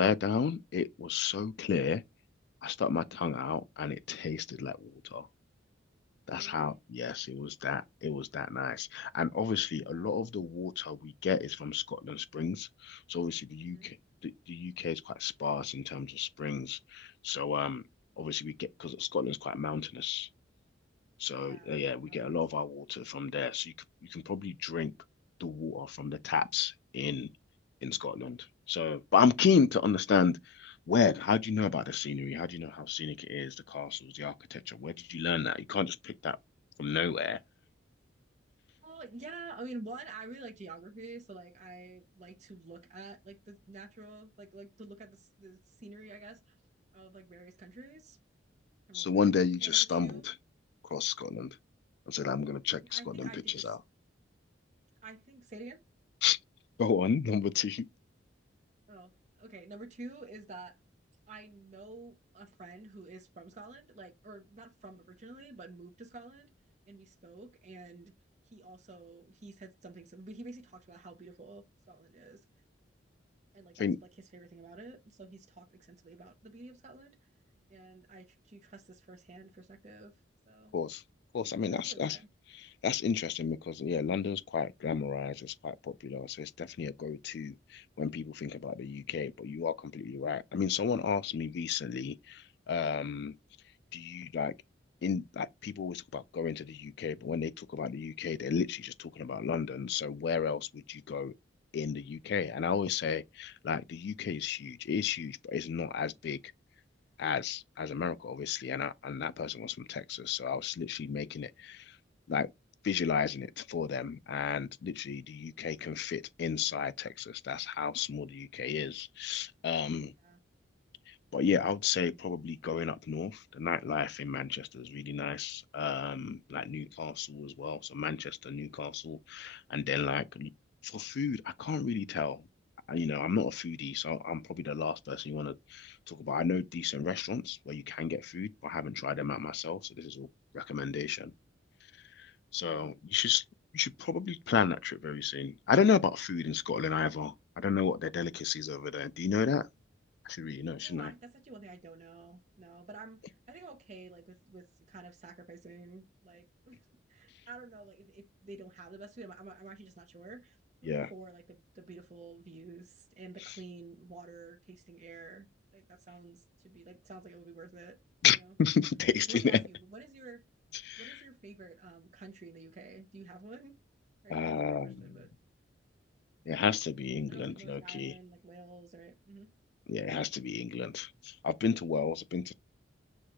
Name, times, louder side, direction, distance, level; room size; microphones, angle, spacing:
voice 1, 0.0-2.0 2.6-5.3 6.3-14.0 14.2-17.8 18.2-20.3 21.2-23.7 24.1-24.9 25.4-27.3 27.8-28.4 28.7-36.4 36.8-37.4 48.9-50.3 50.9-51.5 52.1-53.8 56.2-56.4 56.8-57.9 73.8-74.0 80.7-81.0 81.3-82.2 82.6-93.3 93.9-94.5 95.0-101.3 101.7-106.4 107.2-111.8 112.3-112.5 112.8-120.1 121.1-130.5 130.8-132.4 132.9-140.3 140.5-141.3 142.2-143.4 143.7-149.6 150.3-151.1 160.8-161.1 168.2-169.4 170.7-171.2 174.3-175.2 176.5-178.1 179.9-182.5, left 7 dB, 60° left, 0.3 m, -32 dB
voice 2, 3.1-3.4 6.3-6.8 9.8-10.1 13.7-13.9 21.4-22.4 27.8-28.0 38.8-46.5 46.9-48.2 48.9-49.3 49.6-50.3 52.8-53.8 55.0-55.8 58.9-59.1 59.4-60.8 61.3-66.5 66.9-68.1 68.4-72.4 73.5-77.2 77.7-80.1 80.5-80.7 81.4-82.3 120.2-120.4 140.9-141.1 142.6-143.0 150.8-153.2 153.5-160.6 160.8-165.5 165.7-168.0 168.3-168.6 169.1-170.4 171.0-173.7 174.2-175.3 177.3-179.5, right 3 dB, 40° right, 0.6 m, -50 dB
6.4 x 2.3 x 2.9 m
head